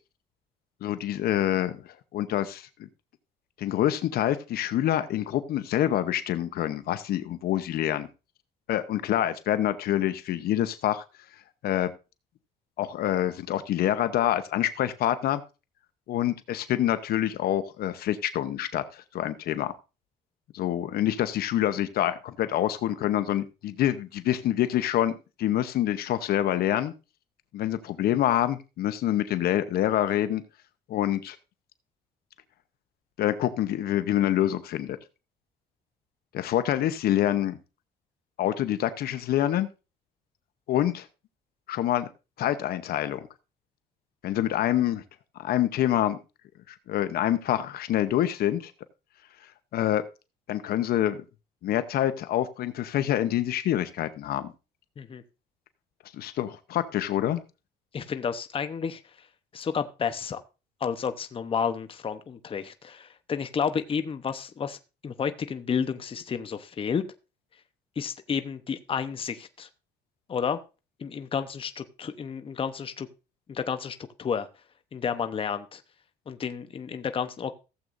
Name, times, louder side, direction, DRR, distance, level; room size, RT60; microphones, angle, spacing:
voice 1, 0.8-2.7 3.6-8.1 8.7-11.0 11.6-11.9 12.8-15.4 16.1-19.7 20.5-26.9 27.5-30.4 30.9-31.4 33.2-35.0 36.3-37.6 38.4-39.7 40.7-41.1 41.7-42.1 42.4-43.3 44.2-45.0 45.4-46.2 46.7-48.7 49.7-50.0 50.5-51.2 51.6-54.5 56.1-57.4, left 12 dB, 65° left, 12 dB, 0.8 m, -26 dB
voice 2, 57.9-59.0 59.5-60.4 60.8-64.8 65.0-67.0 68.0-69.7 70.3-70.6 71.0-73.1 73.5-74.5 74.9-75.8 76.3-77.5, left 6 dB, 30° left, 10 dB, 0.8 m, -31 dB
15.5 x 7.8 x 2.6 m, 0.30 s
cardioid pair, 110°, 17 cm